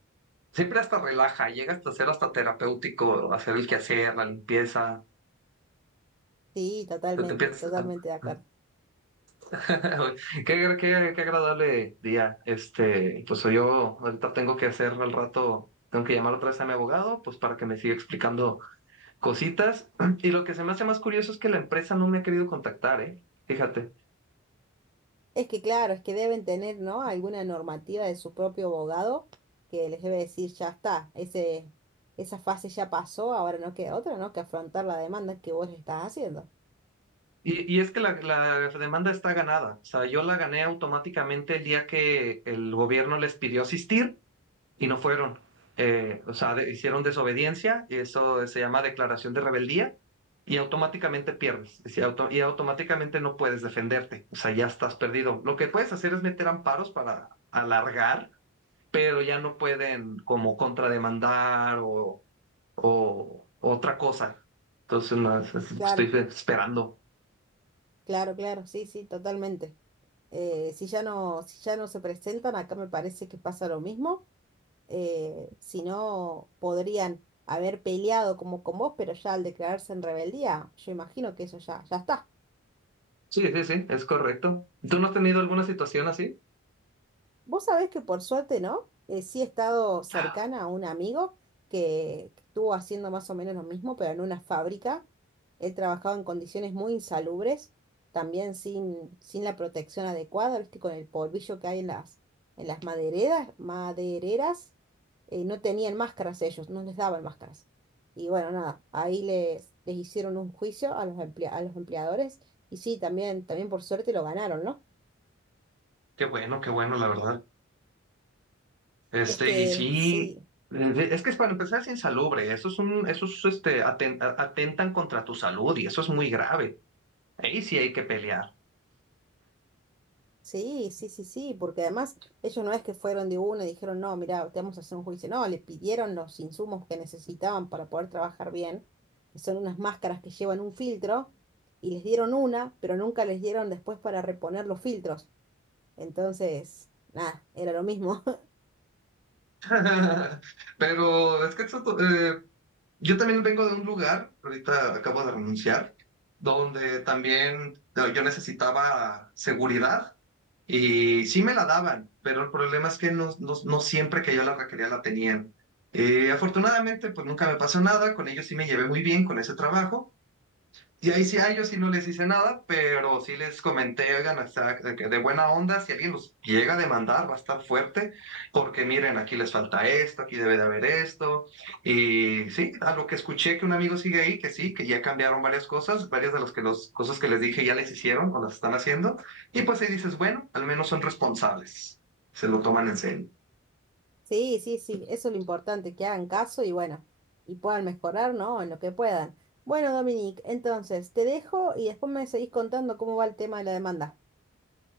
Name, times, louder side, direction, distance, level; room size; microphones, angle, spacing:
voice 1, 0.5-5.0 7.2-7.9 8.2-8.3 9.4-15.6 15.9-18.7 19.2-23.1 23.5-23.9 37.4-44.1 44.8-45.4 45.8-49.9 50.5-57.3 57.5-58.3 58.9-62.1 62.8-64.3 64.9-66.9 83.3-86.3 90.1-90.4 116.2-117.4 119.1-120.2 120.7-126.7 127.4-128.5 149.6-152.4 153.0-155.9 156.4-160.1 160.7-165.5 165.9-170.1 171.0-191.9 192.3-193.2, right 3 dB, 60° right, 1.4 m, -26 dB
voice 2, 6.6-8.4 25.4-29.2 29.7-31.7 32.2-36.5 65.8-66.1 68.1-69.7 70.3-73.1 73.4-74.2 74.9-77.2 77.5-82.2 87.5-88.8 89.1-91.3 91.7-92.3 92.6-95.0 95.6-97.7 98.1-102.0 102.6-104.6 105.3-107.6 108.2-112.3 112.7-114.8 119.3-120.3 130.4-132.1 132.4-138.8 139.3-141.3 141.8-145.2 146.0-146.7 147.1-148.4 194.3-197.0 197.5-199.3 199.7-204.1, right 3 dB, 20° right, 0.3 m, -31 dB
5.3 x 4.6 x 5.0 m
head